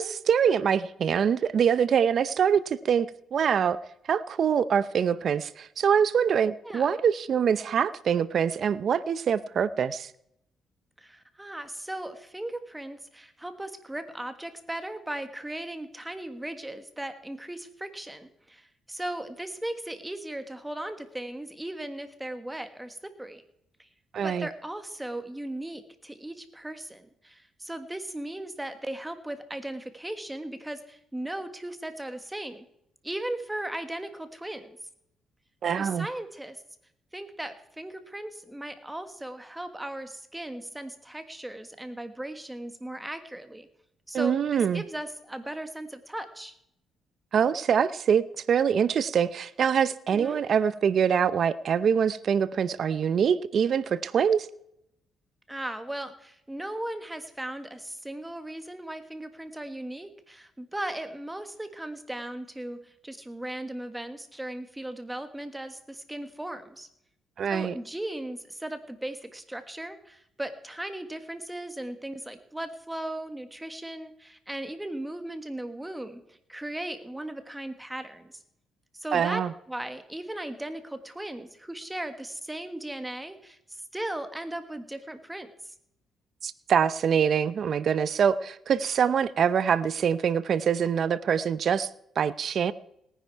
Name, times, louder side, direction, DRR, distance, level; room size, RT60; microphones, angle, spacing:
voice 1, 0.0-3.8 4.1-10.1 24.1-24.5 35.6-36.1 44.1-44.8 47.3-54.5 67.4-67.7 79.1-79.5 86.4-91.9 92.2-92.7, right 7 dB, 55° right, 15 dB, 0.7 m, -24 dB
voice 2, 11.0-23.4 23.8-23.9 24.2-32.6 33.0-34.8 35.8-36.6 37.1-43.7 44.1-46.5 50.1-50.4 55.5-66.9 67.5-78.3 78.9-79.4 79.7-85.7, right 1 dB, 10° right, 9 dB, 1.6 m, -37 dB
18.0 x 10.0 x 4.6 m, 0.76 s
cardioid pair, 105°, 0 cm